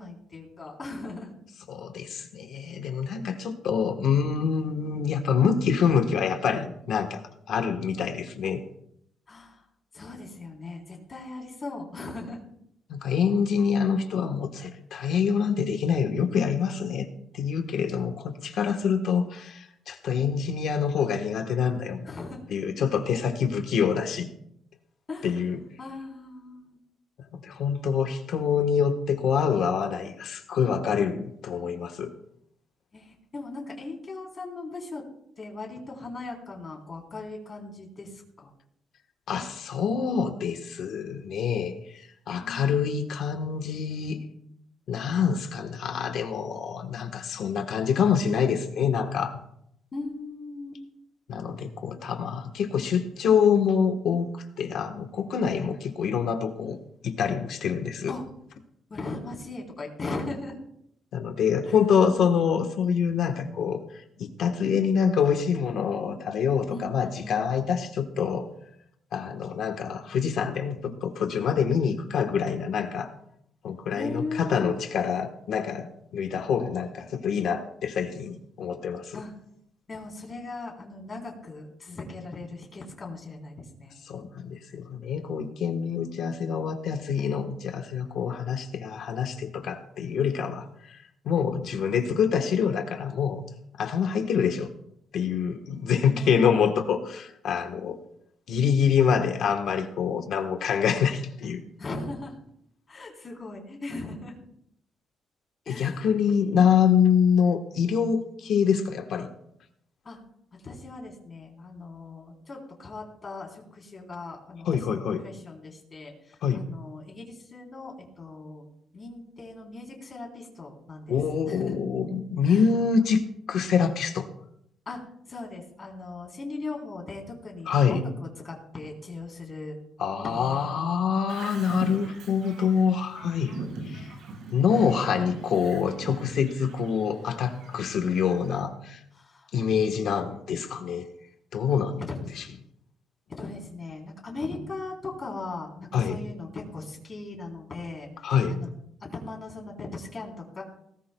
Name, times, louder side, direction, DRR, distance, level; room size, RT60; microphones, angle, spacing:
voice 1, 0.0-1.3 9.3-9.6 9.9-12.4 22.1-22.5 25.1-25.3 25.8-26.8 32.9-35.0 35.4-38.5 42.4-42.9 49.9-50.8 58.1-58.2 58.9-60.6 61.6-61.8 66.7-67.5 74.0-74.7 79.1-79.3 79.9-83.9 91.9-92.1 96.2-96.7 101.8-102.4 102.9-104.4 105.7-106.1 110.0-110.2 110.6-118.7 118.9-121.2 121.4-122.2 122.4-122.7 124.9-125.0 125.3-129.8 130.2-131.0 134.7-134.9 139.1-139.5 142.1-142.5 143.3-148.1 148.5-148.7 149.0-150.6, left 3 dB, 25° left, -1 dB, 3.7 m, -39 dB
voice 2, 1.7-8.6 12.9-17.1 17.3-22.1 22.5-24.3 25.2-25.6 27.3-32.1 39.3-44.2 44.9-49.4 51.3-56.8 57.0-58.1 61.1-63.8 64.2-68.5 69.1-73.1 73.6-79.2 84.1-91.0 91.2-93.4 93.8-94.7 95.1-98.0 98.5-101.6 105.7-109.3 114.6-115.2 116.4-116.6 121.1-123.2 123.5-124.3 127.7-128.0 130.0-133.5 133.8-134.1 134.5-139.0 139.5-141.0 141.5-142.0 142.3-142.4 145.9-146.2 148.2-148.6, left 7 dB, 65° left, 5 dB, 1.2 m, -26 dB
Bird vocalization bird call bird song, 131.3-138.6, right 3 dB, 80° right, 5.7 m, -42 dB
20.5 x 18.5 x 2.3 m, 0.75 s
cardioid pair, 165°, 0 cm